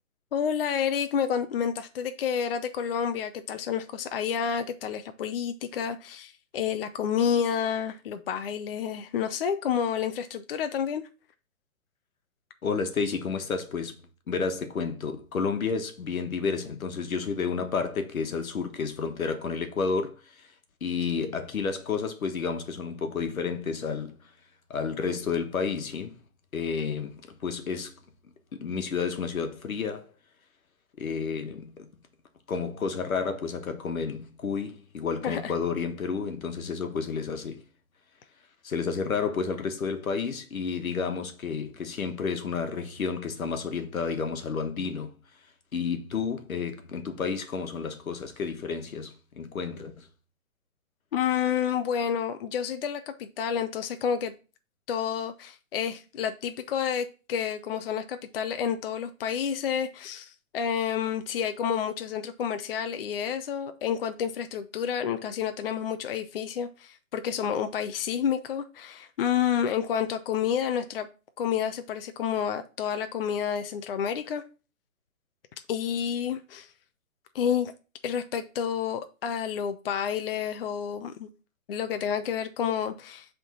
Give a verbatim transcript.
Hola Eric, me comentaste de que eras de Colombia, ¿qué tal son las cosas allá? ¿Qué tal es la política, eh, la comida, los bailes, no sé, como la infraestructura también? Hola Stacy, ¿cómo estás? Pues verás, te cuento, Colombia es bien diversa, entonces yo soy de una parte que es al sur, que es frontera con el Ecuador, y aquí las cosas pues digamos que son un poco diferentes al, al resto del país, ¿sí? Eh, pues es, mi ciudad es una ciudad fría, eh, como cosa rara pues acá comen cuy, igual que en Ecuador y en Perú, entonces eso pues se les hace se les hace raro pues al resto del país y digamos que, que siempre es una región que está más orientada digamos a lo andino. ¿Y tú, eh, en tu país, cómo son las cosas? ¿Qué diferencias encuentras? Mm, bueno, yo soy de la capital, entonces como que todo es la típico de que como son las capitales en todos los países, em, sí hay como muchos centros comerciales y eso. En cuanto a infraestructura, casi no tenemos muchos edificios porque somos un país sísmico. Mm, en cuanto a comida, nuestra comida se parece como a toda la comida de Centroamérica. Y y respecto a los bailes o lo que tenga que ver como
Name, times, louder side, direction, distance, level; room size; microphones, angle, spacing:
voice 1, 0.3-11.0 35.2-35.5 51.1-54.3 54.9-71.1 71.4-74.4 75.7-76.7 77.3-77.7 78.0-81.3 81.7-83.3, left 8 dB, 45° left, 0.7 m, -29 dB
voice 2, 12.6-14.0 14.3-20.5 20.8-24.2 24.7-26.2 26.5-28.0 28.5-30.1 31.0-31.9 32.5-37.6 38.6-45.1 45.7-50.1, left 5 dB, 90° left, 1.4 m, -31 dB
7.3 x 3.7 x 3.9 m
hypercardioid pair, 155°, 41 cm